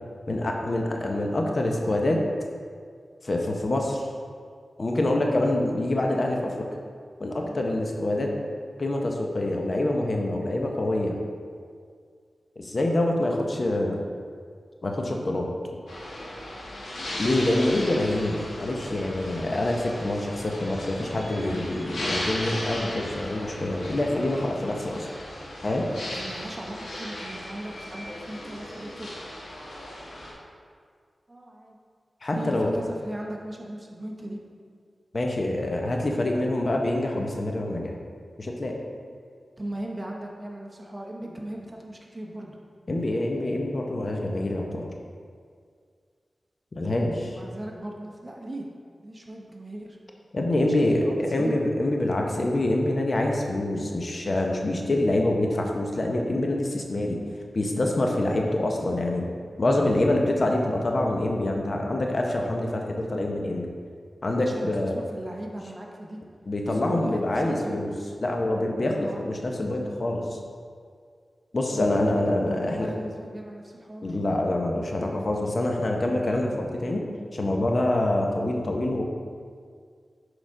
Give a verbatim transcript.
من أ- من أ- من اكتر سكوادات في في في مصر. وممكن اقول لك كمان يجي بعد الاهلي في افريقيا، من اكتر السكوادات قيمه تسويقيه ولاعيبه مهمه ولاعيبه قويه. ازاي دوت ما ياخدش ما ياخدش بطولات؟ ليه؟ لان ايه جماهير، معلش يعني انا كسبت ماتش خسرت ماتش مفيش حد بيقدمني انا كسبت، ايه المشكله؟ ايه اللي هيخليني اخد في نفسي اصلا؟ ها؟ ملهاش علاقة بقيمة انك عندك عندك فين كذا فريق كده. اه عادي، حتى في لو في كذا فريق عندك ماشي على نفس البوينت دي. ماشي، هات لي فريق منهم بقى بينجح وبيستمر على النجاح، مش هتلاقي. طب ما انبي عندك بيعمل نفس الحوار، انبي الجماهير بتاعته مش كتير برضه، ام بي اي ام بي اي برضه ملهاش جماهير يعتبر، ملهاش. ومع ذلك برضه نفس، لا ليه ليه شوية جماهير، يا ابني ام مش بي كتير ام بس ليه. بي ام بي بالعكس، ام بي ام بي نادي عايز فلوس، مش مش بيشتري لعيبه وبيدفع فلوس، لا ام بي نادي استثماري بيستثمر في لعيبته اصلا. يعني معظم اللعيبه اللي بتطلع دي بتبقى طالعه من ام بي. يعني انت عندك قفشه وحمدي فتحي دول طالعين من ام بي. عندك ماشي بيستثمر في اللعيبة، انا معاك في دي، بس هو بيطلعهم بيبقى بيحب عايز يستثمر. فلوس، لا هو بي- بياخد اه مش نفس البوينت خالص. بص انا انا انا, أنا احنا والاهلي بالنسبة لي بيعمل نفس الحوار. لا لا ملوش علاقه خالص، بس انا احنا هنكمل كلامنا في وقت تاني عشان الموضوع ده طويل طويل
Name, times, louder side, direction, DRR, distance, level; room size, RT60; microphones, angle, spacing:
voice 1, 0.3-2.2 3.2-4.1 4.8-6.7 7.2-8.4 8.8-11.2 12.6-14.0 14.8-15.5 17.2-25.1 25.6-25.8 32.2-32.7 35.1-38.0 38.4-38.7 42.9-44.9 46.7-47.3 50.3-57.2 57.5-59.3 59.6-63.7 64.2-65.0 66.5-67.9 68.2-70.4 71.5-72.9 74.0-77.0 77.3-79.0, left 1 dB, 50° left, 1 dB, 0.7 m, -26 dB
sound 1, 15.9-30.3, left 1 dB, 85° left, 1.4 m, -36 dB
voice 2, 26.0-29.2 31.3-31.8 32.3-34.4 39.6-42.6 47.2-48.7 49.0-50.0 50.6-51.6 64.4-66.2 66.6-68.1 68.9-69.2 71.7-74.2, right 1 dB, 25° right, 0 dB, 0.9 m, -38 dB
6.4 x 4.9 x 3.7 m, 2.1 s
wide cardioid pair, 70°, 0 cm